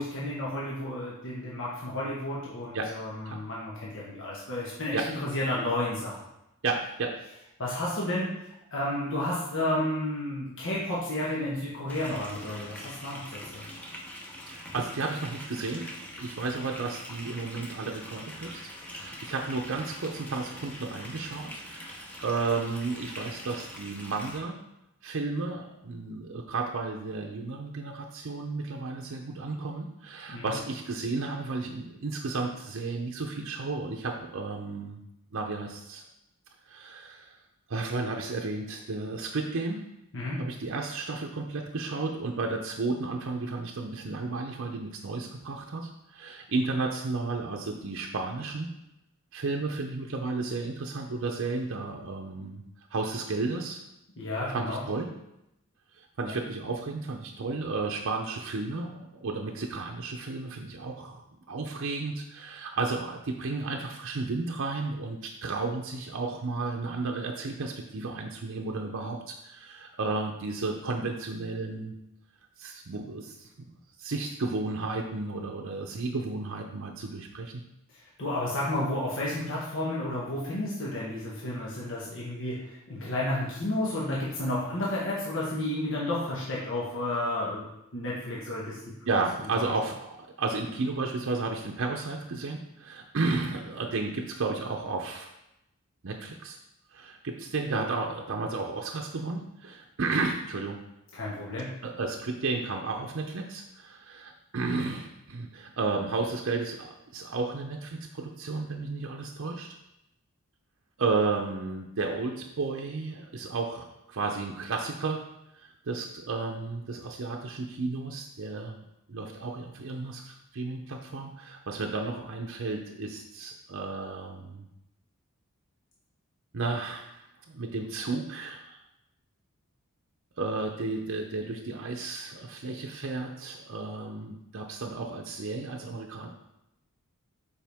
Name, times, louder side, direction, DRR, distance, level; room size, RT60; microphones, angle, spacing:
voice 1, 0.0-6.2 7.6-8.3 8.7-13.6 30.3-30.6 40.1-40.4 54.2-54.8 56.2-56.3 78.2-87.7 87.9-88.9 101.1-101.7, left 1 dB, 60° left, -6 dB, 1.4 m, -31 dB
voice 2, 6.6-7.1 14.5-15.9 16.2-24.5 25.0-35.0 35.3-36.0 36.7-37.4 37.7-39.8 40.4-48.7 49.3-52.6 52.9-53.8 54.5-55.1 56.0-71.9 72.6-73.7 74.0-77.6 89.1-95.3 96.0-96.6 96.9-100.8 101.8-109.8 111.0-115.2 115.6-124.7 126.5-128.8 130.4-136.3, right 3 dB, 60° right, 1 dB, 0.6 m, -33 dB
sound 1, 11.9-24.4, equal, 5° left, 1.0 m, -43 dB
7.6 x 4.9 x 3.5 m, 0.86 s
head